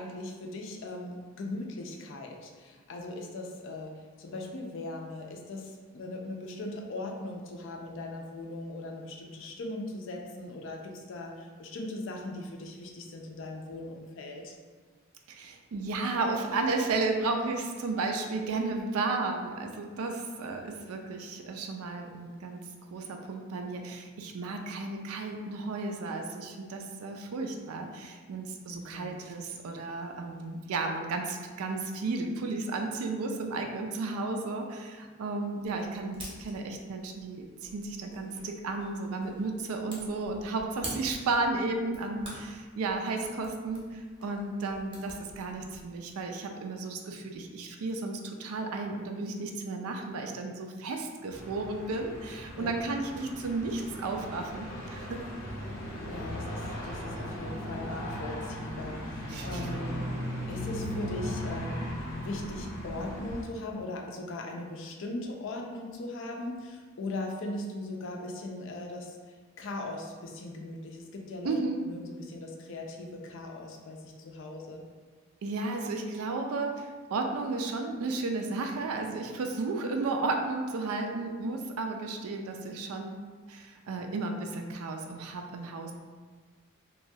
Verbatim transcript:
Eigentlich für dich, ähm, Gemütlichkeit? Also, ist das, äh, zum Beispiel Wärme? Ist das 'ne 'ne bestimmte Ordnung zu haben in deiner Wohnung oder 'ne bestimmte Stimmung zu setzen oder gibt's da bestimmte Sachen, die für dich wichtig sind in deinem Wohnumfeld? Ja, auf alle Fälle brauche ich's zum Beispiel gerne warm. Also, das, äh, ist wirklich, äh, schon mal 'n ganz großer Punkt bei mir. Ich mag keine kalten Häuser, also, ich finde das, äh, furchtbar, wenn's so kalt ist oder, ähm, ja, man ganz ganz viele Pullis anziehen muss im eigenen Zuhause. Ähm, ja, ich kann kenne echt Menschen, die ziehen sich da ganz dick an, sogar mit Mütze und so und Hauptsache sie sparen eben an, ja, Heizkosten und, ähm, das ist gar nichts für mich, weil ich habe immer so das Gefühl, ich ich friere sonst total ein und dann will ich nichts mehr machen, weil ich dann so festgefroren bin und dann kann ich mich zu nichts aufraffen. Ja, das ist das ist auf jeden Fall nachvollziehbar. Ähm, ist es für dich, ähm, wichtig, Ordnung zu haben oder sogar eine bestimmte Ordnung zu haben? Oder findest du sogar bisschen, äh, das Chaos bisschen gemütlich? Es gibt ja Leute, die Mhm. mögen so 'n bisschen das kreative Chaos bei sich zu Hause. Ja, also, ich glaube, Ordnung ist schon 'ne schöne Sache. Also, ich versuche immer Ordnung zu halten, muss aber gestehen, dass ich schon, äh, immer 'n bisschen Chaos auch habe im Haus.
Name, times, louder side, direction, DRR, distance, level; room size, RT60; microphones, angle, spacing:
voice 1, 0.0-3.9 4.2-14.5 28.7-29.1 52.5-52.7 56.1-60.0 60.5-61.9 62.2-69.2 69.6-74.8, left 2 dB, 60° left, 1 dB, 0.4 m, -39 dB
voice 2, 15.3-22.6 22.9-55.2 59.3-59.7 71.4-71.8 75.4-83.1 83.5-85.9, right 3 dB, 85° right, 4 dB, 0.4 m, -33 dB
Weapons handling, 35.6-45.9, right 1 dB, 25° right, 0.6 m, -48 dB
Sketchy Neighborhood Night Ambience, 51.3-63.4, equal, 85° left, 0.7 m, -37 dB
2.9 x 2.2 x 2.7 m, 1.5 s
head